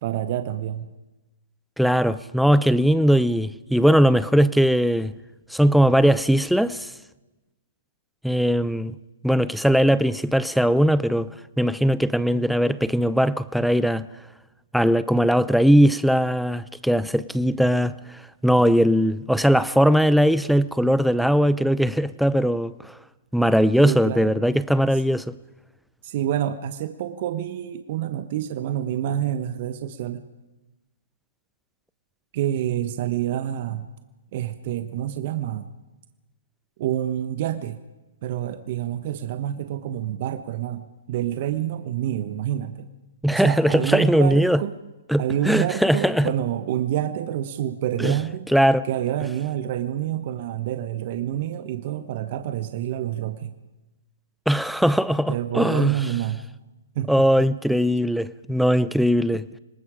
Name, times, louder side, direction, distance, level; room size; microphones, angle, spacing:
voice 1, 0.0-0.9 23.8-24.3 26.0-30.2 32.3-33.9 34.3-35.7 36.8-37.8 38.2-42.9 43.3-44.7 45.2-48.5 48.8-53.5 55.3-56.4 56.9-57.1, right 11 dB, 45° right, 1.2 m, -27 dB
voice 2, 1.8-5.1 5.5-6.9 8.2-9.0 9.2-11.3 11.6-14.1 14.7-18.0 18.4-22.9 23.3-25.4 43.2-44.6 45.1-46.3 48.0-48.2 48.5-48.9 54.5-55.9 57.1-59.5, equal, ahead, 0.6 m, -20 dB
27.0 x 19.5 x 5.0 m
hypercardioid pair, 130°, 0 cm